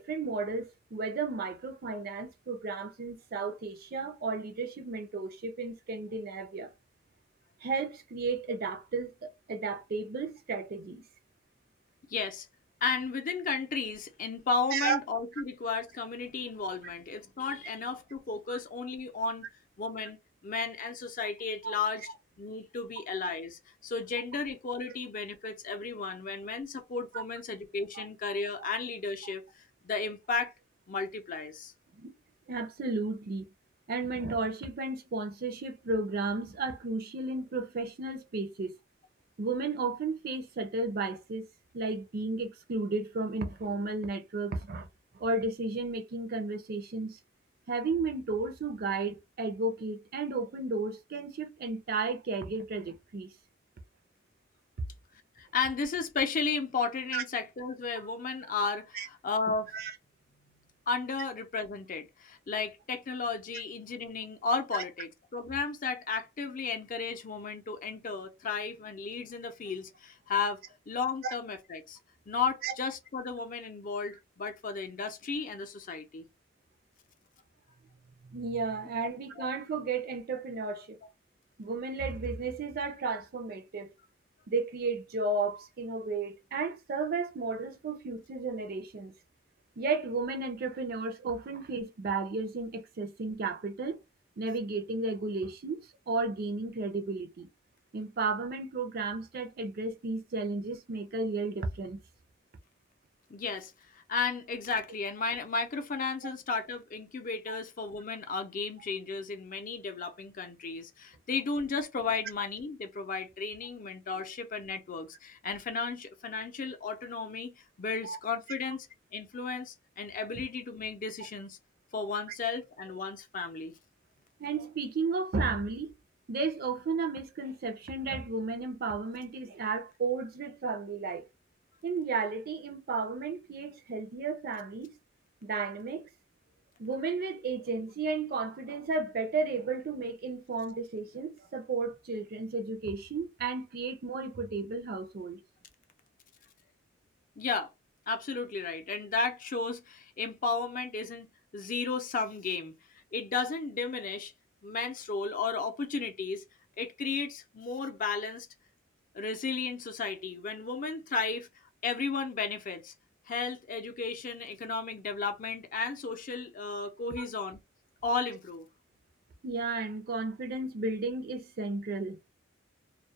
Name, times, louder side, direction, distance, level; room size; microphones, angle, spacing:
voice 1, 0.0-6.7 7.6-11.0 14.7-15.0 21.6-21.8 27.1-27.2 27.9-28.0 32.0-32.1 32.5-33.5 33.9-38.7 39.4-41.5 41.7-44.9 45.1-47.2 47.7-53.3 57.1-57.2 58.9-59.1 59.7-59.9 64.7-64.8 71.2-71.3 72.6-72.7 78.2-81.0 81.6-83.9 84.5-89.1 89.8-94.0 94.4-95.8 96.1-97.5 97.9-102.0 106.2-106.3 107.5-107.6 118.0-118.2 120.3-120.4 124.4-125.9 126.3-131.3 131.8-134.9 135.4-136.1 136.8-145.4 167.2-167.3 169.4-172.3, right 3 dB, 50° right, 0.4 m, -33 dB
voice 2, 12.1-12.5 12.8-19.5 19.8-29.4 29.8-30.5 30.9-31.7 55.4-59.7 60.9-70.6 70.9-72.0 72.3-76.2 79.0-79.1 79.4-79.5 103.3-118.9 119.1-121.6 121.9-123.7 144.2-144.3 147.4-147.7 148.1-152.7 153.1-154.3 154.6-156.4 156.8-158.5 159.1-161.5 161.8-162.9 163.3-167.6 168.0-168.7, left 4 dB, 45° left, 0.5 m, -34 dB
2.2 x 2.0 x 2.8 m
head